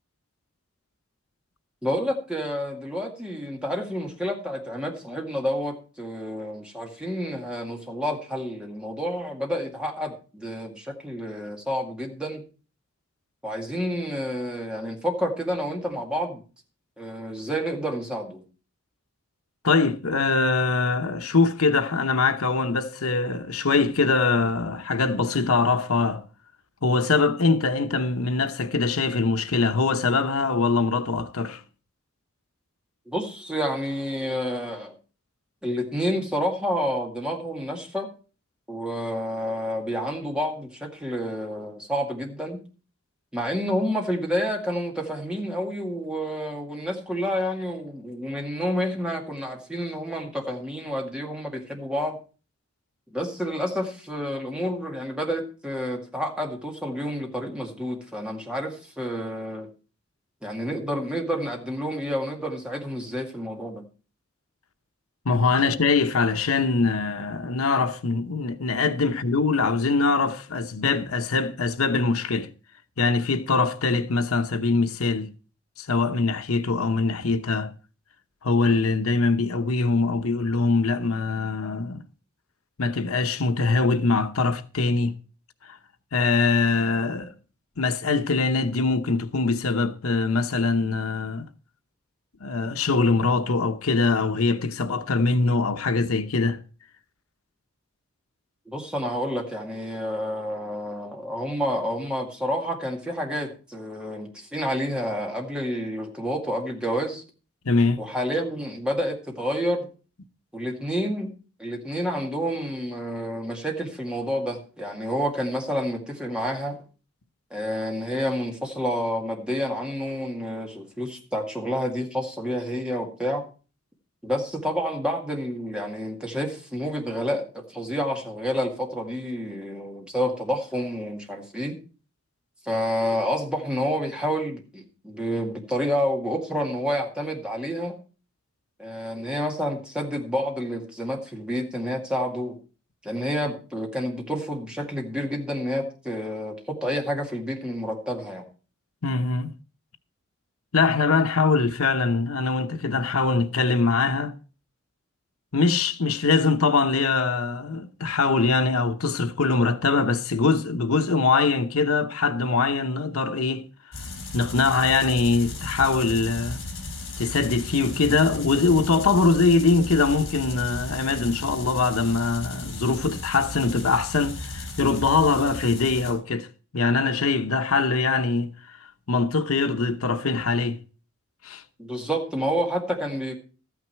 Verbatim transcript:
بقول لك آه، دلوقتي انت عارف المشكلة بتاعت عماد صاحبنا دوت آه، مش عارفين نوصل لها الحل. الموضوع بدأ يتعقد آه، بشكل آه، صعب جدا. وعايزين آه، يعني نفكر كده انا وانت مع بعض آه، ازاي نقدر نساعده. طيب آه شوف كده أنا معاك أهون بس آه شوية كده حاجات بسيطة أعرفها. هو سبب أنت أنت من نفسك كده شايف المشكلة هو سببها ولا مراته أكتر؟ بص يعني آه، الاتنين بصراحة دماغهم ناشفة وبيعاندوا بعض بشكل آه، صعب جدا. مع ان هم في البدايه كانوا متفاهمين قوي و... والناس كلها يعني و- ومنهم احنا كنا عارفين ان هم متفاهمين وقد ايه هم بيحبوا بعض. بس للاسف آه، الامور يعني بدات آه، تتعقد وتوصل بيهم لطريق مسدود. فانا مش عارف آه، يعني نقدر نقدر نقدم لهم ايه او نقدر نساعدهم ازاي في الموضوع ده. ما هو أنا شايف علشان آه نعرف ن- نقدم حلول، عاوزين نعرف أسباب أسباب أسباب المشكلة. يعني في طرف تالت مثلا على سبيل المثال، سواء من ناحيته أو من ناحيتها، هو اللي دايما بيقويهم أو بيقول لهم لا، ما ما تبقاش متهاود مع الطرف التاني. آه، مسألة العناد دي ممكن تكون بسبب آه، مثلا آه، آه، شغل مراته أو كده، أو هي بتكسب أكتر منه أو حاجة زي كده. بص انا هقول لك يعني آه، هم هم بصراحه كان في حاجات آه، متفقين عليها قبل الارتباط وقبل الجواز، تمام. وحاليا بدأت تتغير. والاتنين الاتنين عندهم آه، مشاكل في الموضوع ده. يعني هو كان مثلا متفق معاها آه، إن هي منفصلة ماديا عنه، إن الفلوس بتاعت شغلها دي خاصة بيها هي وبتاع. بس طبعا بعد ال... يعني أنت شايف موجة غلاء فظيعة شغالة الفترة دي آه، بسبب تضخم ومش عارف إيه. فأصبح إن هو بيحاول ب- بطريقة أو بأخرى إن هو يعتمد عليها، آه، إن هي مثلا تسدد بعض الالتزامات في البيت، إن هي تساعده. لأن هي ب- كانت بترفض بشكل كبير جدا إن هي ت- تحط أي حاجة في البيت من مرتبها يعني. مم. لا، احنا بقى نحاول فعلا، أنا وأنت كده نحاول نتكلم معاها. مش مش لازم طبعا ليا تحاول يعني أو تصرف كل مرتبة، بس جزء بجزء معين كده بحد معين نقدر إيه نقنعها، يعني تحاول تسدد فيه وكده، وز- وتعتبره زي دين كده. ممكن آه، عماد ان شاء الله بعد ما ظروفه تتحسن وتبقى احسن يردها لها بقى في هدية او كده. يعني انا شايف ده حل يعني منطقي يرضي الطرفين حاليا. بالظبط، ما هو حتى كان بي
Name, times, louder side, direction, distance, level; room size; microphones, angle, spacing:
voice 1, 1.8-12.4 13.4-16.4 17.0-18.4 33.1-34.9 35.6-38.1 38.7-42.6 43.3-52.2 53.1-59.7 60.4-63.8 98.7-107.2 108.0-109.9 110.5-111.3 111.6-116.8 117.5-123.4 124.2-131.8 132.6-137.9 138.8-142.6 143.0-148.5 181.8-183.4, equal, 5° right, 2.0 m, -29 dB
voice 2, 19.6-26.2 26.8-31.6 65.2-72.5 73.0-75.3 75.8-77.7 78.4-82.0 82.8-85.2 85.7-85.8 86.1-87.3 87.8-91.5 92.4-96.6 107.6-108.0 149.0-149.5 150.7-154.3 155.5-163.6 164.3-166.7 167.2-176.5 176.7-178.5 179.1-180.8 181.4-181.6, left 4 dB, 90° left, 0.9 m, -22 dB
sound 1, 163.9-176.1, left 2 dB, 65° left, 4.5 m, -36 dB
13.5 x 9.4 x 4.6 m
head